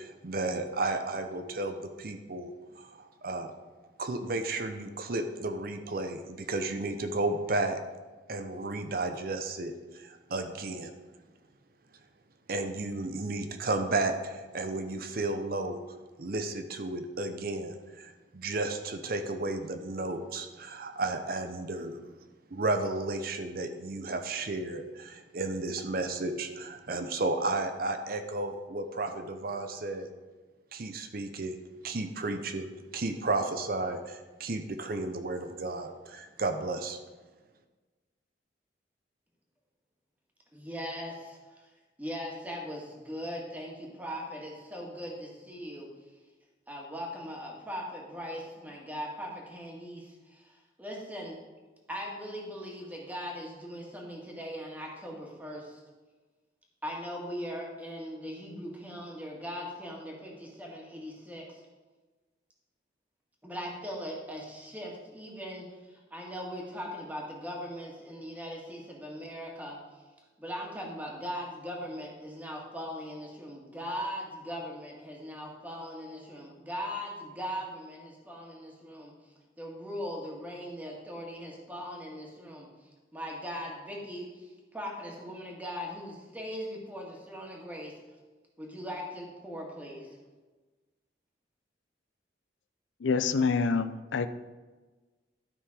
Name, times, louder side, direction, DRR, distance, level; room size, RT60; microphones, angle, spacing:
voice 1, 0.0-3.5 4.0-7.8 8.3-10.9 12.5-15.8 16.2-22.1 22.5-30.1 30.7-31.6 31.8-37.0, right 2 dB, 55° right, 7 dB, 0.7 m, -33 dB
voice 2, 40.5-41.7 42.0-45.9 46.7-51.4 51.9-55.8 56.8-61.6 63.4-69.8 70.4-79.1 79.6-82.7 83.1-87.9 88.6-90.1, equal, 10° right, -2 dB, 1.7 m, -40 dB
voice 3, 93.0-94.3, left 5 dB, 90° left, 11 dB, 0.5 m, -26 dB
12.5 x 5.5 x 4.9 m, 1.3 s
head